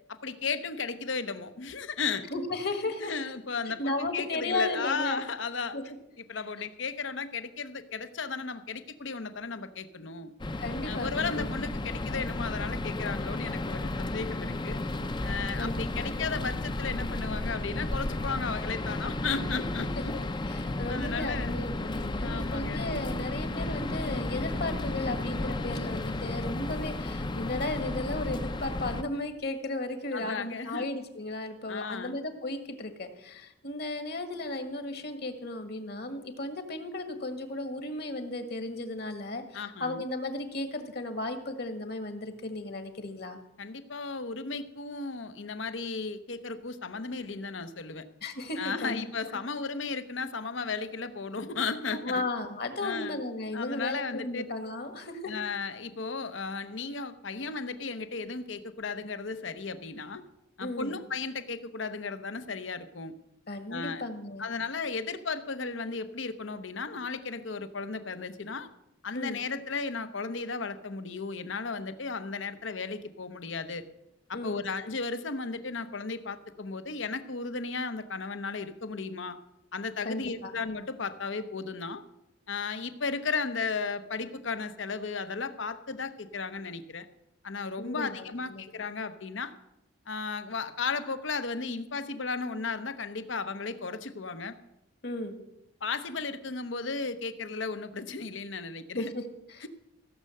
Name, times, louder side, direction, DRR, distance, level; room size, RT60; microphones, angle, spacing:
voice 1, 0.1-2.3 3.0-5.8 6.3-10.3 10.8-14.8 15.2-20.2 20.6-21.6 22.2-22.8 30.1-30.9 31.7-32.2 39.5-40.0 43.6-48.0 48.6-52.2 52.8-53.2 53.5-54.4 55.3-60.2 60.6-63.1 63.7-64.0 64.4-68.7 69.0-73.8 74.3-79.4 79.7-82.0 82.5-87.1 87.4-89.5 90.1-94.6 95.8-99.1 99.6-99.7, left 4 dB, 75° left, 11 dB, 0.9 m, -35 dB
voice 2, 2.3-3.1 3.8-5.2 5.7-5.8 10.6-11.4 15.5-16.1 20.5-43.4 48.2-49.0 52.0-55.4 60.6-61.0 63.5-64.5 69.1-69.4 74.3-74.6 80.0-80.5 87.8-88.6 95.0-95.4 98.9-99.7, left 2 dB, 55° left, 7 dB, 1.7 m, -35 dB
sound 1, 10.4-29.0, left 2 dB, 25° left, 0.6 m, -33 dB
16.0 x 6.6 x 7.7 m, 0.88 s
head